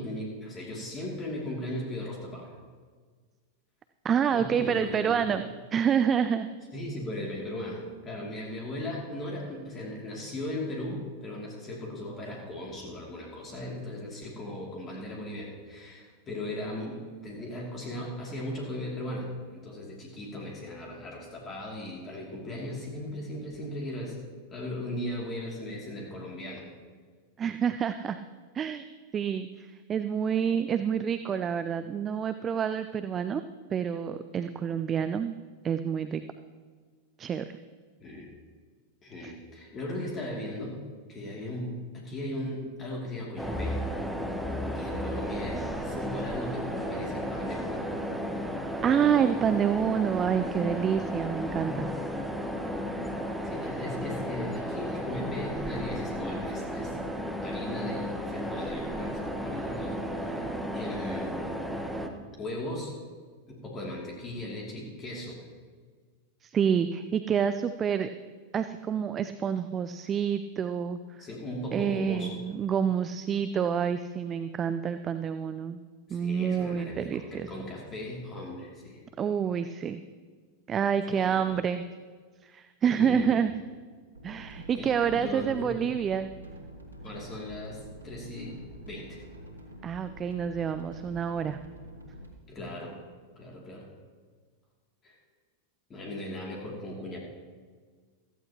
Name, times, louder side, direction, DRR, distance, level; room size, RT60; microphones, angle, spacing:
voice 1, 0.0-2.5 4.3-5.4 6.7-24.2 24.5-26.7 38.0-38.3 39.0-40.8 41.1-43.8 44.7-47.9 53.4-56.9 57.4-59.3 59.5-61.4 62.4-62.9 63.5-65.4 71.2-72.4 76.1-79.0 81.1-81.5 83.0-83.3 84.8-85.8 87.0-88.6 88.9-89.2 92.5-93.0 93.4-93.9 95.0-95.2 95.9-97.2, left 1 dB, 25° left, -2 dB, 2.7 m, -37 dB
voice 2, 4.0-5.4 5.7-6.5 27.4-28.2 28.5-28.9 29.1-33.4 33.7-35.3 35.6-36.2 37.2-37.4 39.2-39.3 48.8-51.9 66.4-68.1 68.5-71.0 71.7-75.8 76.1-77.5 79.2-80.0 80.7-81.8 82.4-83.5 84.2-86.3 89.8-91.6, right 7 dB, 25° right, 11 dB, 0.5 m, -28 dB
sound 1, 43.4-62.1, equal, ahead, 1.2 m, -33 dB
sound 2, 84.1-92.3, right 1 dB, 85° left, 2.8 m, -47 dB
16.5 x 14.5 x 3.0 m, 1.5 s
figure-of-eight pair, 90°, 0 cm